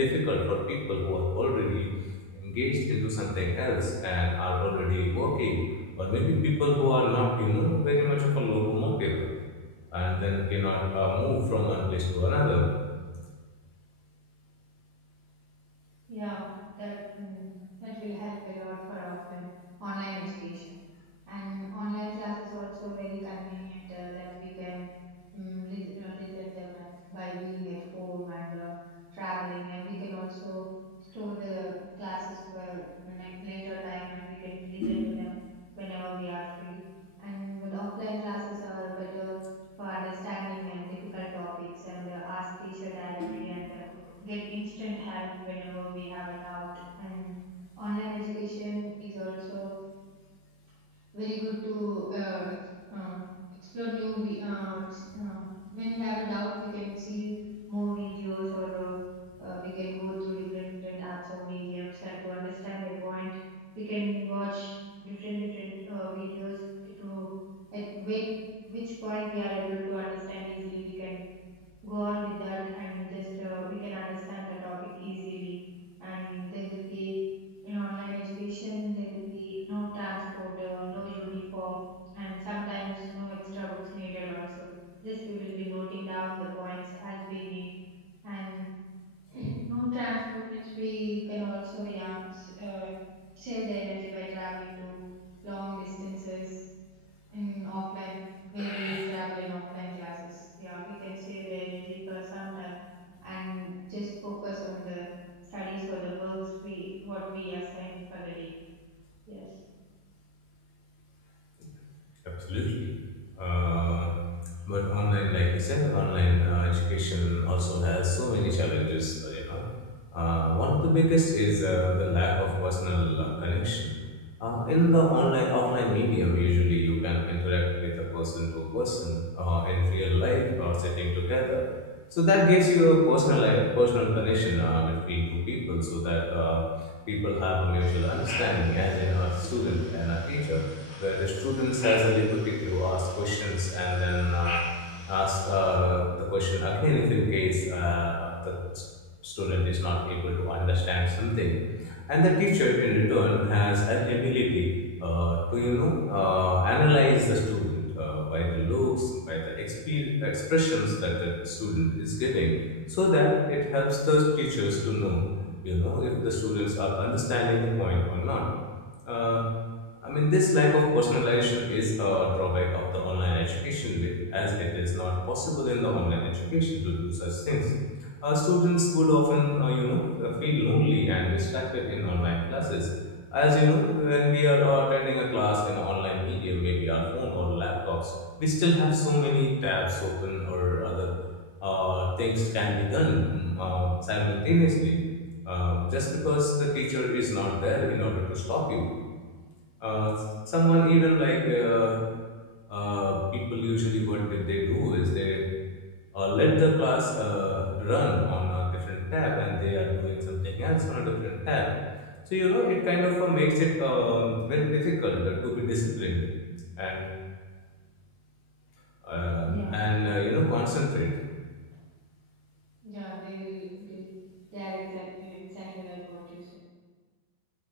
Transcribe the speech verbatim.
difficult for people who are already engaged into something else and are already working, or maybe people who are not, you know, very much of a locomotive and then cannot uh, move from one place to another. Yeah, that mm, that will help a lot for often online education. And online classes also very convenient uh, that we can mm, lis- uh, listen them uh, while being at home and uh, traveling, and we can also store the classes for the ne- later time, and we can listen to them whenever we are free. And but offline classes are better for understanding and difficult topics, and uh, ask teacher directly, and uh, get instant help whenever we have a doubt. And online education is also very good to uh, ex- uh, explore new vi- uh, s- uh, when we have a doubt we can see more videos, or uh, uh, we can go through different different apps or mediums, and to understand a point we can watch different different uh, videos to at wait which point we are able to understand easily. We can go on with that, and just uh, we can understand the topic easily. And there will be, in online education there will be no transport, uh, no uniform, and sometimes no extra books needed also. Just we will be noting down the points as we need. And no transport means we can also, yeah, s- uh, save the energy by traveling to long distances in offline, where we travel in offline classes. Yeah, we can save the energy for some time and just focus on the studies or the works we what we assigned for the day. Yes. Absolutely. Uh, but online, like you said, online uh, education also has so many challenges. uh, You know, uh, one of the biggest is uh, the lack of personal uh, connection. Uh, in the online offline medium, usually you can interact with a person to a person uh, in real life or sitting together. So that gives you a personal personal connection uh, between two people, so that uh, people have a mutual understanding, as in a student and a teacher, where the students has the liberty to ask questions and then uh, ask uh, the question again if in case uh, the s- student is not able to understand something, and the teacher in return has an ability uh, to, you know, uh, analyze the student uh, by the looks, by the exp- expressions that the student is giving, so that it helps the teachers to know, you know, if the students are understanding the point or not. uh, I mean, this lack of personalization is a drawback of the online education, with- as it is not possible in the online education to do such things. Uh, students would often, uh, you know, uh, feel lonely and distracted in online classes. As you know, when we are uh, attending a class in an online medium, maybe our phone or laptops, we still have so many tabs open, or other uh, things can be done mm, uh, simultaneously, uh, just because the teacher is not there in order to stop you. Uh, someone even like uh, uh, people usually what did they do is they uh, let the class uh, run on a different tab, and they are doing something else on a different tab. So, you know, it kind of uh, makes it um, very difficult uh, to be disciplined and uh, Yeah. and uh, you know, concentrate. Yeah, they will. They, they are exactly exactly like what you said.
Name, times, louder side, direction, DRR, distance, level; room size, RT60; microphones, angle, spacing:
voice 1, 0.0-1.9 2.3-5.6 6.0-9.2 9.9-12.7 34.8-35.0 43.2-43.3 98.6-99.0 111.6-111.7 112.3-112.9 113.4-114.1 114.7-119.7 120.1-124.0 124.4-131.6 132.1-136.6 137.1-140.6 141.0-144.6 145.1-148.8 149.2-151.6 151.8-154.7 155.0-162.5 162.9-165.2 165.6-168.4 169.1-169.4 170.0-177.7 178.0-182.9 183.3-188.1 188.4-191.1 191.6-195.0 195.5-198.9 199.8-200.1 200.5-202.0 202.7-205.5 206.1-211.7 212.3-216.2 216.8-217.1 219.0-221.1, left 1 dB, 65° left, -2 dB, 2.2 m, -26 dB
voice 2, 16.1-16.5 16.8-17.5 17.8-19.5 19.8-20.7 21.3-24.9 25.3-28.8 29.1-30.6 31.1-35.3 35.8-36.8 37.2-39.4 39.8-43.8 44.2-46.7 47.0-47.3 47.8-49.7 51.1-52.5 52.9-53.3 53.7-55.5 55.7-57.3 57.7-59.0 59.4-63.3 63.8-64.7 65.0-67.3 67.7-68.3 68.6-71.2 71.8-75.5 76.0-77.1 77.6-81.8 82.1-84.7 85.0-87.7 88.2-88.7 89.3-92.9 93.3-95.0 95.4-96.5 97.3-98.2 98.5-102.7 103.2-105.1 105.5-108.5 109.3-109.5 219.4-219.7 222.8-224.1 224.5-226.6, equal, 50° right, -13 dB, 2.7 m, -37 dB
sound 1, 137.8-145.8, left 2 dB, 80° left, 2.7 m, -40 dB
9.7 x 3.7 x 3.5 m, 1.4 s
omnidirectional pair, 3.6 m